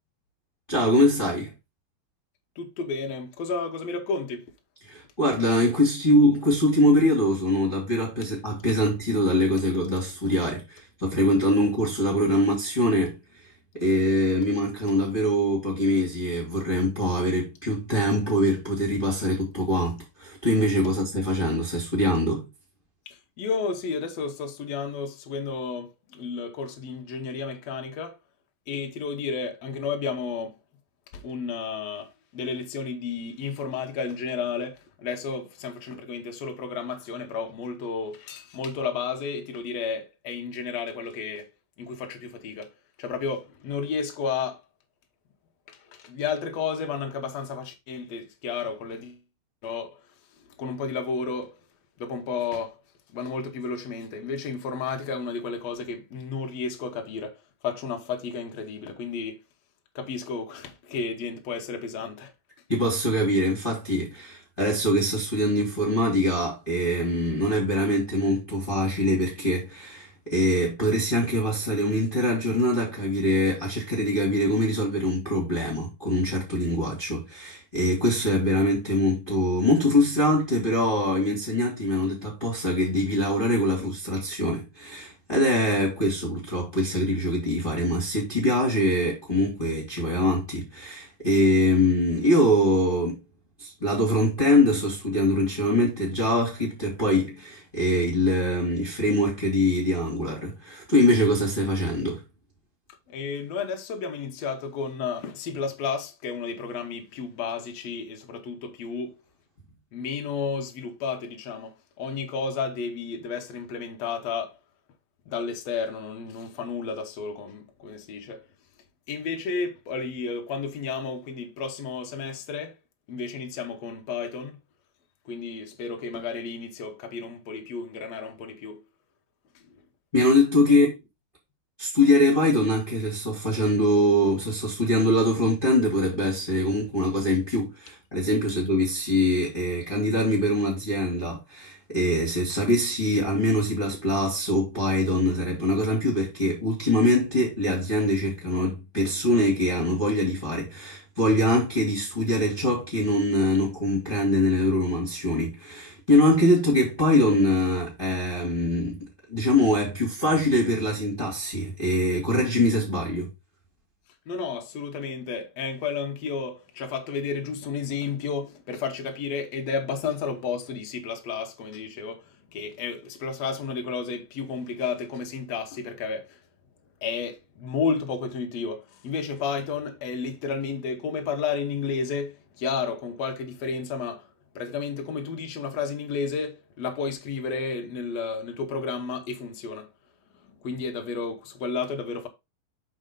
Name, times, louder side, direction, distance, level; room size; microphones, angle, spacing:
voice 1, 0.7-1.5 4.9-13.2 13.7-22.5 62.7-93.2 93.6-102.2 130.1-130.9 131.8-163.3, left 1 dB, 15° left, 2.0 m, -23 dB
voice 2, 2.6-4.4 23.1-28.2 28.7-30.6 31.1-41.5 41.8-42.7 43.0-44.6 45.7-49.2 49.6-50.0 50.6-51.5 52.0-52.8 53.1-57.4 57.6-59.4 60.0-62.3 103.1-109.2 109.9-114.6 115.3-118.5 119.1-122.7 123.1-124.6 125.3-128.8 129.6-129.8 130.7-130.9 164.3-176.4 177.0-184.3 184.6-189.9 190.6-192.3, left 5 dB, 60° left, 1.9 m, -32 dB
6.4 x 5.3 x 3.7 m
omnidirectional pair, 4.3 m